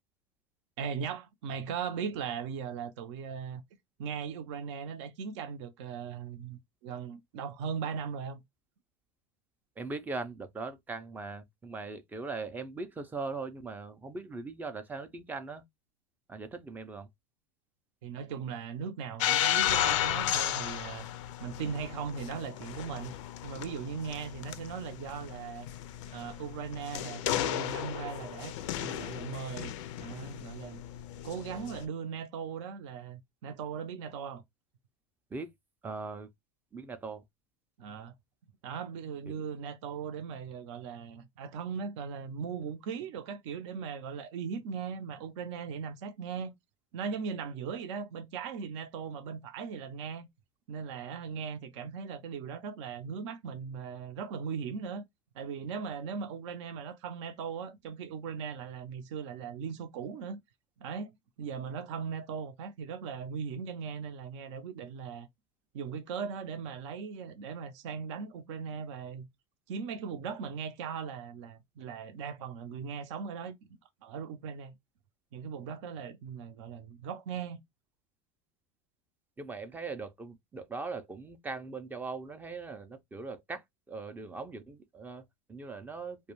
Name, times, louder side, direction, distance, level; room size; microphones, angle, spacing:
voice 1, 0.8-3.6 4.0-8.4 18.0-21.1 21.4-23.1 23.4-25.7 26.1-30.8 31.2-34.4 37.8-38.1 38.6-46.5 46.9-50.3 50.7-55.0 55.3-60.4 60.8-61.1 61.4-65.3 65.7-69.3 69.7-74.7 75.3-77.6, right 6 dB, 70° right, 0.6 m, -38 dB
voice 2, 9.8-15.6 16.3-17.1 35.3-35.5 35.8-36.3 36.7-37.2 79.4-86.3, right 3 dB, 10° right, 0.4 m, -40 dB
sound 1, 19.2-31.8, left 12 dB, 70° left, 0.4 m, -34 dB
2.3 x 2.1 x 3.0 m
supercardioid pair, 135°, 16 cm